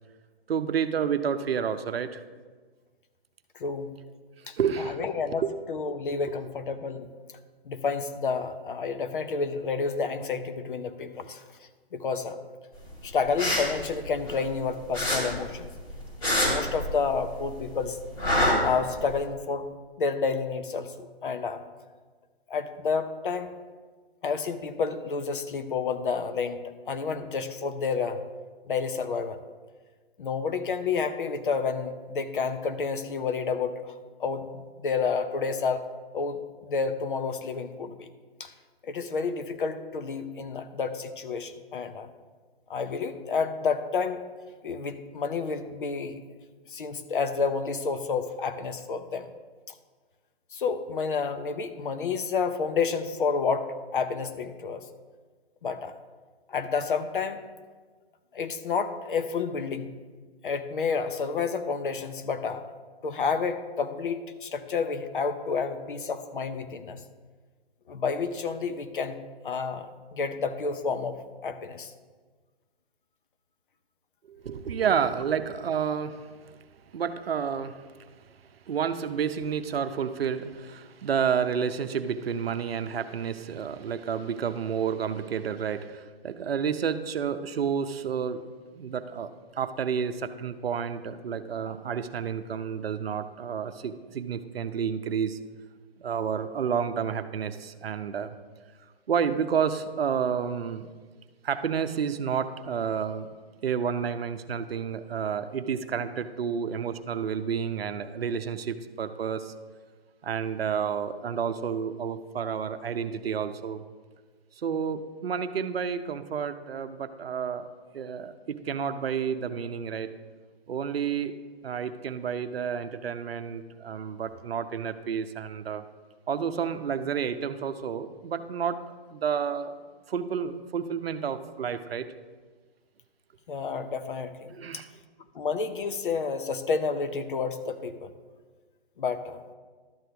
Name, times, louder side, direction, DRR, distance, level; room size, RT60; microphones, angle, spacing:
voice 1, 0.5-2.2 4.6-5.5 6.2-6.3 74.3-76.6 76.9-77.8 78.7-88.4 88.7-89.3 89.6-95.4 96.0-98.3 99.1-100.9 101.4-103.3 103.6-109.5 110.2-113.8 114.6-117.7 117.9-120.1 120.7-121.3 121.6-125.8 126.3-128.8 129.1-129.7 130.1-132.1 134.5-134.9, right 7 dB, 70° right, 9 dB, 0.7 m, -30 dB
voice 2, 3.5-3.9 4.5-4.6 4.8-5.4 5.7-7.1 7.7-11.4 11.9-12.4 13.0-15.7 16.2-18.0 18.6-21.6 22.5-23.5 24.2-26.6 26.9-28.2 28.7-29.4 30.2-33.9 34.2-35.8 36.1-38.1 38.4-38.5 38.8-42.1 42.7-44.2 44.6-46.2 46.7-49.3 50.5-54.8 55.6-55.9 56.5-57.4 58.3-60.0 60.4-62.6 63.0-67.0 67.9-71.9 133.5-134.8 135.3-138.1 139.0-139.4, left 5 dB, 55° left, 10 dB, 0.7 m, -30 dB
sound 1, 13.2-14.6 14.9-17.3 17.6-19.2, left 1 dB, 30° left, 2.4 m, -26 dB
12.0 x 7.8 x 3.4 m, 1.4 s
hypercardioid pair, 165°, 32 cm